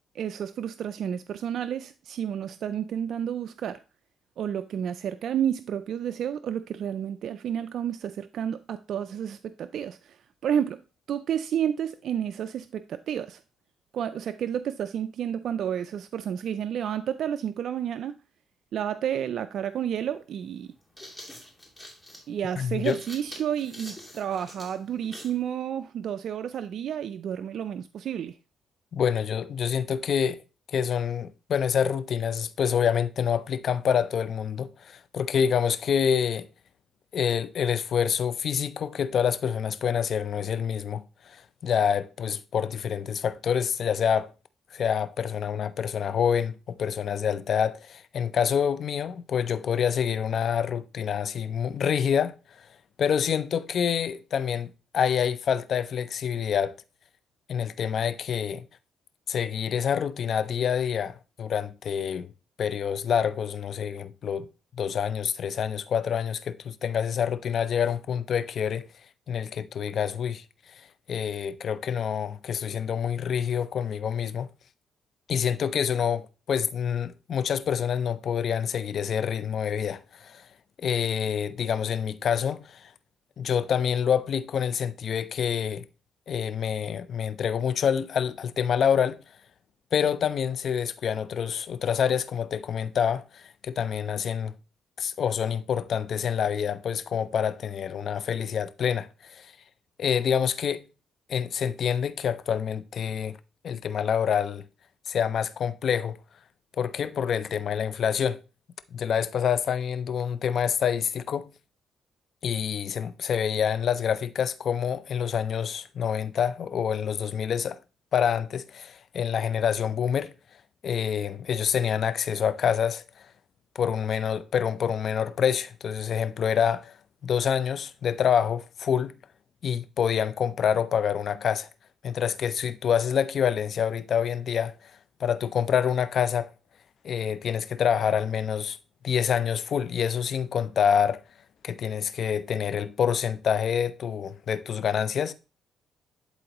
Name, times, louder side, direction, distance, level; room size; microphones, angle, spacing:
voice 1, 0.1-3.8 4.4-10.2 10.4-10.8 11.1-13.4 13.9-18.1 18.7-20.7 22.3-28.3, right 9 dB, 65° right, 0.3 m, -30 dB
sound 1, 20.6-25.4, left 1 dB, 10° left, 2.9 m, -45 dB
voice 2, 22.6-23.0 28.9-30.4 30.7-36.5 37.1-44.3 44.7-52.7 53.0-56.8 57.5-58.6 59.3-62.3 62.6-64.5 64.8-68.9 69.3-70.4 70.7-70.8 71.1-74.5 75.3-80.5 80.8-82.9 83.4-85.9 86.3-89.2 89.9-94.5 95.0-99.5 100.0-100.8 101.3-103.4 103.6-104.6 105.1-106.2 106.8-108.4 108.9-111.5 112.4-117.8 118.1-120.3 120.8-123.3 123.7-127.0 127.2-129.1 129.6-131.7 132.0-134.8 135.2-136.5 137.0-138.8 139.0-141.2 141.6-145.3, left 8 dB, 60° left, 0.5 m, -27 dB
11.0 x 3.9 x 2.9 m
cardioid pair, 90°, 0 cm